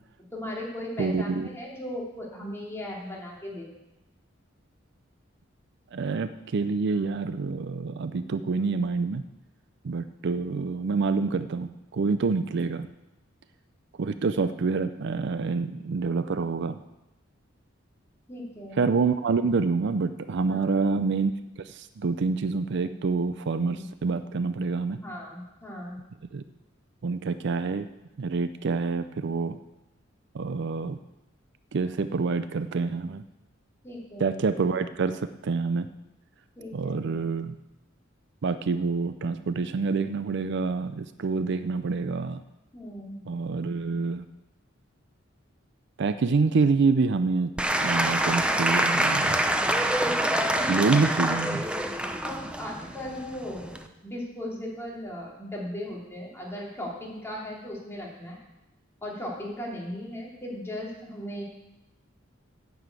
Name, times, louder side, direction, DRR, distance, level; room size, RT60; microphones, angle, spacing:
voice 1, 0.3-3.7 18.3-18.8 20.4-20.7 23.6-23.8 25.0-26.0 33.8-34.3 36.6-37.1 42.7-43.2 50.1-51.9 52.2-53.7 54.0-58.4 59.0-61.4, left 1 dB, 15° left, -3 dB, 2.7 m, -37 dB
voice 2, 1.0-1.5 5.9-9.2 9.8-12.9 14.0-16.8 18.7-21.3 21.7-25.0 26.3-26.4 27.0-27.9 28.2-29.6 30.3-31.0 31.7-33.2 34.2-35.9 36.7-37.6 38.4-42.4 43.3-44.2 46.0-47.5 47.8-49.4 50.7-51.6, right 4 dB, 60° right, 12 dB, 0.5 m, -27 dB
Applause / Crowd, 47.6-53.9, right 1 dB, 5° right, 0.6 m, -26 dB
9.5 x 7.0 x 8.1 m, 0.96 s
head